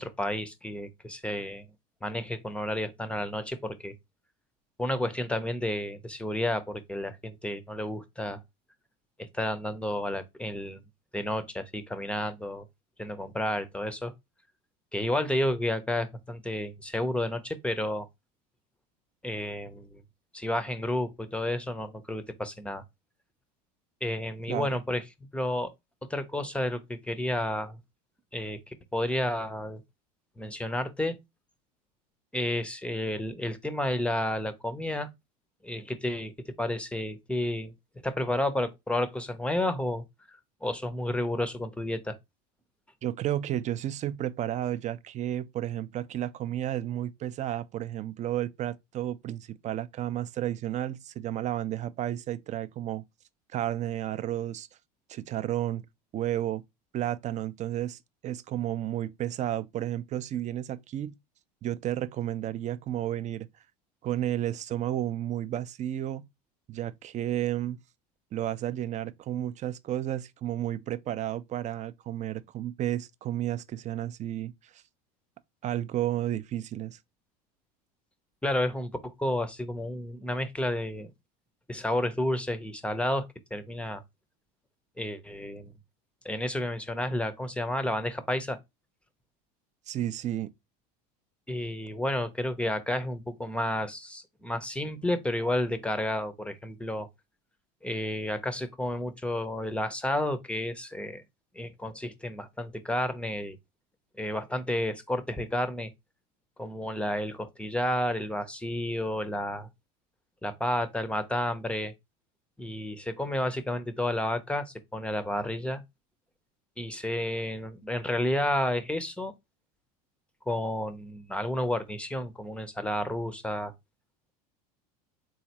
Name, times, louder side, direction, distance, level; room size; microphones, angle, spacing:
voice 1, 0.0-1.6 2.0-3.9 4.8-8.4 9.2-10.8 11.1-12.6 13.0-14.1 14.9-18.1 19.2-20.0 20.3-22.8 24.0-25.0 25.3-25.7 26.1-27.8 28.3-29.8 30.4-31.2 32.3-35.1 35.6-36.3 36.6-37.7 38.0-40.0 40.6-42.2 78.4-81.1 81.7-84.0 85.0-85.7 86.2-88.6 91.5-97.1 97.8-101.2 101.5-103.6 104.2-105.9 106.6-109.7 110.4-111.9 112.6-115.8 116.8-119.3 120.5-123.7, left 1 dB, 5° left, 0.6 m, -31 dB
voice 2, 24.5-24.8 43.0-53.0 53.5-54.7 55.1-55.8 56.1-56.6 56.9-61.1 61.6-63.5 64.0-66.3 66.7-67.8 68.3-74.8 75.6-77.0 89.9-90.5, right 12 dB, 35° right, 0.5 m, -32 dB
3.8 x 3.1 x 2.9 m
hypercardioid pair, 90°, 20 cm